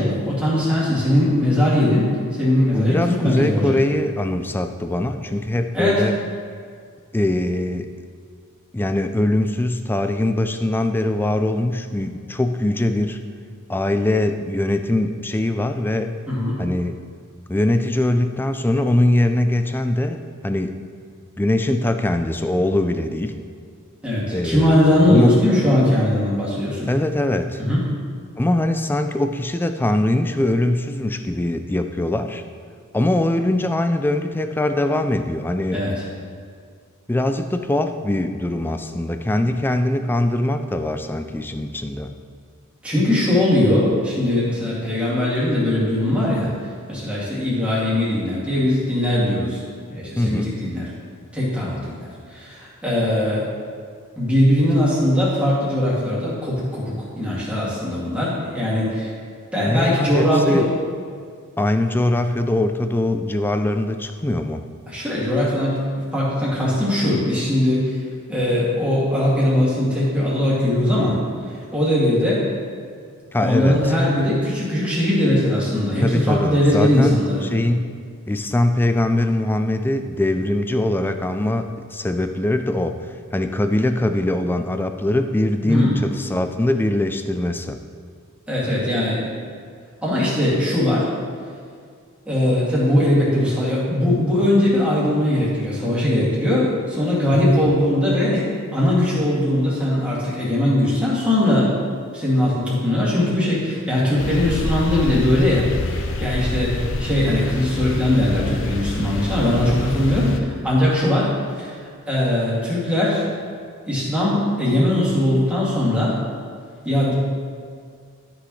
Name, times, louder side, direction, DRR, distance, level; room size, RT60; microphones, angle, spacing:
voice 1, 0.0-3.8 5.7-6.0 16.3-16.6 24.0-26.9 27.6-27.8 35.7-35.9 42.8-46.5 46.9-49.6 49.9-50.8 51.3-52.0 52.3-53.4 54.2-59.1 59.5-60.7 64.9-65.8 66.1-68.0 68.3-71.2 71.7-72.4 73.4-77.5 85.6-86.0 88.5-89.3 90.0-91.1 92.3-98.5 98.7-101.7 102.1-111.3 111.6-111.8 112.1-113.2 113.9-116.1 116.8-117.1, left 1 dB, 5° right, -9 dB, 2.4 m, -20 dB
voice 2, 2.7-6.2 7.1-7.9 8.7-13.2 13.7-16.2 16.6-17.0 17.5-20.8 21.4-23.4 24.3-25.4 26.9-27.6 28.4-32.4 32.9-35.8 37.1-42.1 50.2-50.6 59.6-60.7 61.6-64.6 73.3-74.0 76.0-77.9 78.3-87.8 97.3-97.6, left 1 dB, 10° left, 7 dB, 0.3 m, -22 dB
sound 1, 104.2-110.4, left 2 dB, 60° left, 0.6 m, -27 dB
12.5 x 6.2 x 3.2 m, 2.1 s
head